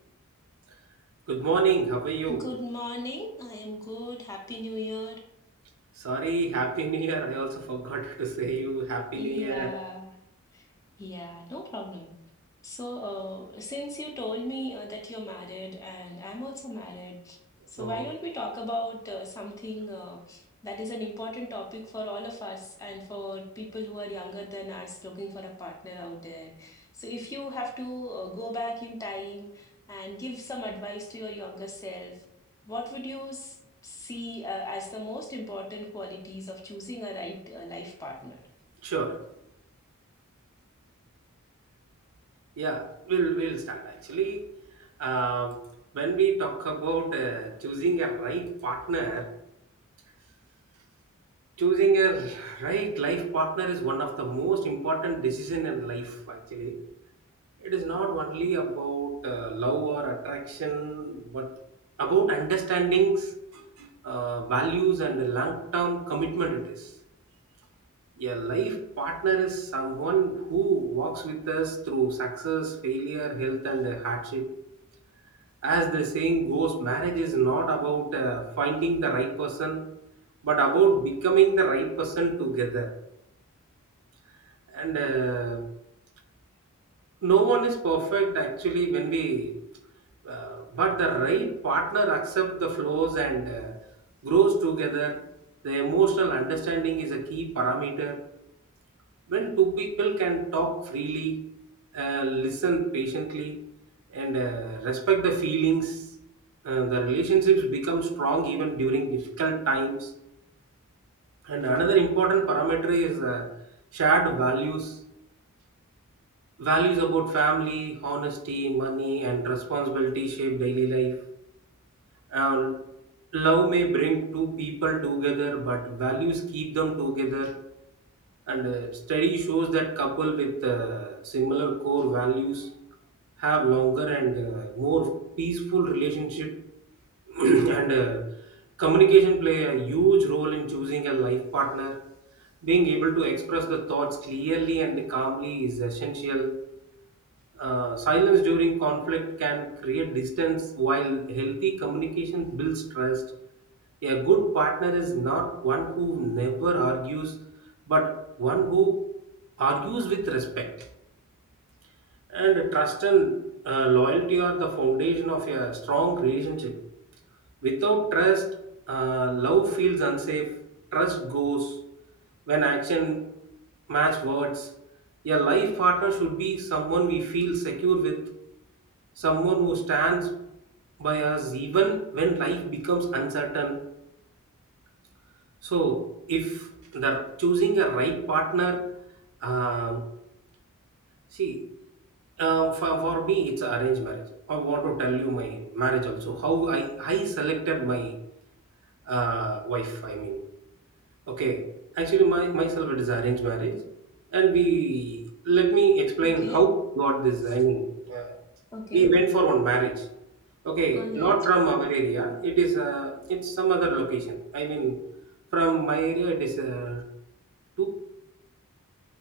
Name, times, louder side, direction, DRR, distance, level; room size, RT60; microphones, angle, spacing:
voice 1, 1.3-2.4 6.0-9.7 17.8-18.0 38.8-39.1 42.6-44.4 45.0-45.5 45.9-49.3 51.6-56.7 57.6-61.5 62.0-63.3 63.8-66.9 68.2-74.4 75.6-79.8 80.4-82.9 84.7-85.6 87.2-89.5 90.2-93.7 94.2-95.2 95.6-98.2 99.3-101.3 101.9-103.6 104.1-106.0 106.6-110.1 111.5-113.5 113.9-114.9 116.6-121.1 122.3-122.7 123.3-127.5 128.5-132.7 133.4-135.1 135.4-136.5 137.3-138.2 138.8-142.0 142.6-146.5 147.6-153.2 154.0-157.3 157.9-158.1 158.4-159.0 159.6-160.7 162.3-163.3 163.6-166.7 167.6-168.4 168.9-170.5 170.9-171.8 172.5-173.3 173.9-174.7 175.2-178.2 179.2-180.3 181.0-183.8 185.6-186.0 186.3-186.7 186.9-188.8 189.4-190.0 191.3-191.6 192.4-194.2 194.5-198.1 199.1-200.4 201.3-201.6 202.0-203.8 204.3-206.7 207.0-208.3 208.9-210.0 210.6-215.0 215.5-217.0 217.8-217.9, right 5 dB, 70° right, 5 dB, 0.4 m, -25 dB
voice 2, 2.3-5.2 9.1-10.2 10.5-10.7 11.0-12.1 12.6-17.4 17.7-32.2 32.7-33.6 33.8-38.4 206.2-206.6 208.7-209.1 210.9-211.3, left 1 dB, 15° left, 2 dB, 0.3 m, -37 dB
2.4 x 2.4 x 2.8 m, 0.85 s
head